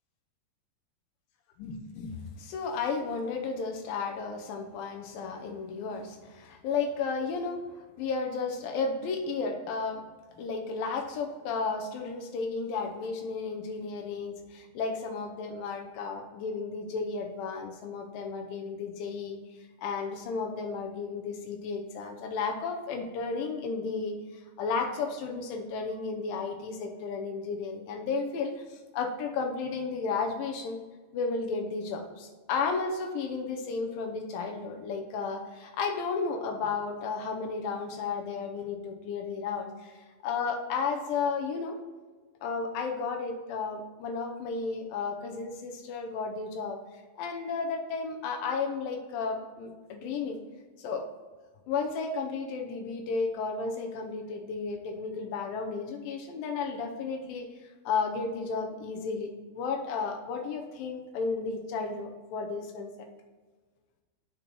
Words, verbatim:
So I wanted to just add uh, some points uh, in yours. Like uh, you know, we are just every year, uh, like lakhs of uh, students taking the admission in engineering. Like some of them are uh, giving the J E advance, some of them are giving the J E, and some of them are giving the C T exams. A lack of entering in the uh, lakhs of students entering in the I T sector and engineering, and they feel after completing the graduation we will get the jobs. I'm also feeling the same from the childhood. Like uh, I don't know about uh, how many rounds are there, we need to clear the rounds. Uh, as uh, you know, uh, I got it. Uh, one of my uh, cousin's sister got the job, and uh, that time I, I am like uh, mm, dreaming. So once I completed the B Tech or once I completed the technical background education, then I'll definitely uh, get the job easily. What uh, what do you think in the childhood for this concept?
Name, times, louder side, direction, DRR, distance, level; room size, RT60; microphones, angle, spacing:
voice 1, 1.6-7.6 8.0-10.0 10.4-19.4 19.8-24.1 24.6-30.8 31.1-40.0 40.2-41.8 42.4-46.8 47.2-50.4 50.8-51.1 51.7-57.5 57.9-63.1, left 4 dB, 80° left, 3 dB, 2.5 m, -33 dB
10.0 x 5.3 x 2.9 m, 1.3 s
omnidirectional pair, 4.0 m